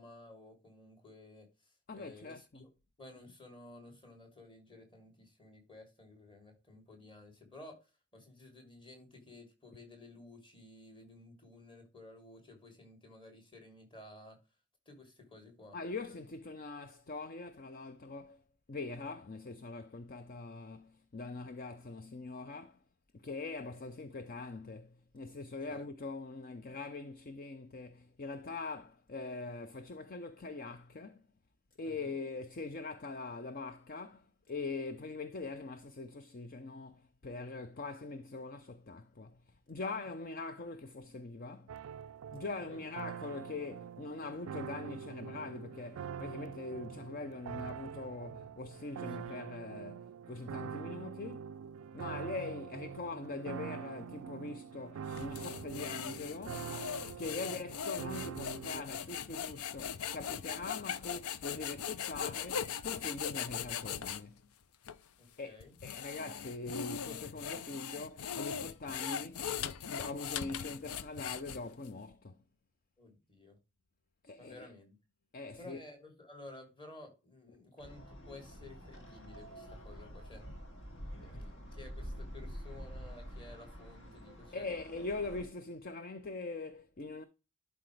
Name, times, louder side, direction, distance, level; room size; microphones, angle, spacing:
voice 1, 0.0-2.7 3.0-14.4 14.8-15.8 25.7-25.9 31.8-32.1 42.6-42.8 49.3-49.7 57.4-57.8 65.2-65.7 73.0-73.6 74.4-74.9 75.6-80.4 81.2-84.6, left 2 dB, 20° left, 3.0 m, -54 dB
voice 2, 1.9-2.4 15.7-18.4 18.7-22.8 23.1-31.2 31.8-39.4 39.7-41.7 42.3-51.5 51.9-56.7 57.1-64.4 65.4-72.4 74.2-74.7 75.3-75.8 81.3-81.5 84.5-87.2, left 3 dB, 40° left, 0.6 m, -43 dB
sound 1, 41.7-58.8, right 7 dB, 70° right, 0.3 m, -44 dB
sound 2, 55.1-64.2 64.8-65.0 65.6-71.9, left 8 dB, 80° left, 0.6 m, -40 dB
sound 3, 77.8-85.4, equal, 55° left, 2.0 m, -47 dB
11.5 x 4.9 x 3.3 m
head